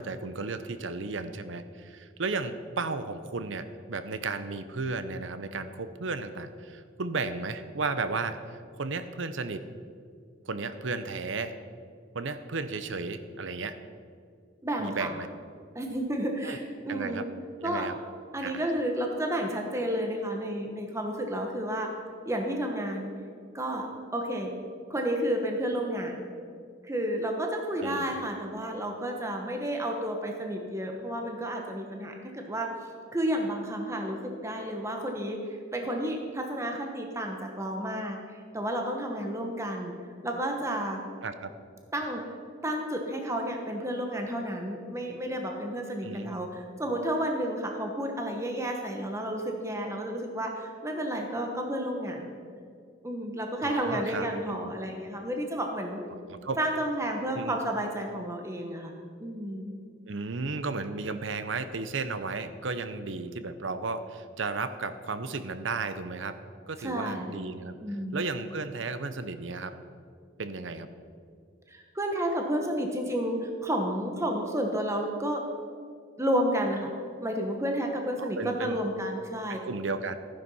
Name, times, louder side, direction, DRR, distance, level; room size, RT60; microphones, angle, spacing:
voice 1, 0.0-9.6 10.4-11.6 12.1-13.8 14.8-15.3 16.4-16.6 16.9-17.3 17.6-18.0 18.4-18.6 27.8-28.1 41.2-41.5 46.0-46.4 53.6-54.3 54.6-54.7 56.3-56.6 57.3-57.6 60.1-66.4 66.7-69.7 70.4-70.9 78.2-78.8 79.5-80.1, right 3 dB, 70° right, 11 dB, 0.7 m, -34 dB
voice 2, 14.6-15.1 15.7-17.2 17.6-17.9 18.3-21.9 22.2-23.1 23.5-23.9 24.1-24.5 24.9-26.3 26.8-32.7 33.1-35.4 35.7-39.9 40.2-41.0 41.9-42.2 42.6-52.3 53.0-56.0 56.6-59.8 66.8-67.5 67.8-68.2 71.7-75.4 76.2-76.9 77.2-79.6, right 1 dB, 15° right, 2 dB, 1.2 m, -31 dB
14.5 x 9.9 x 5.5 m, 2.2 s
head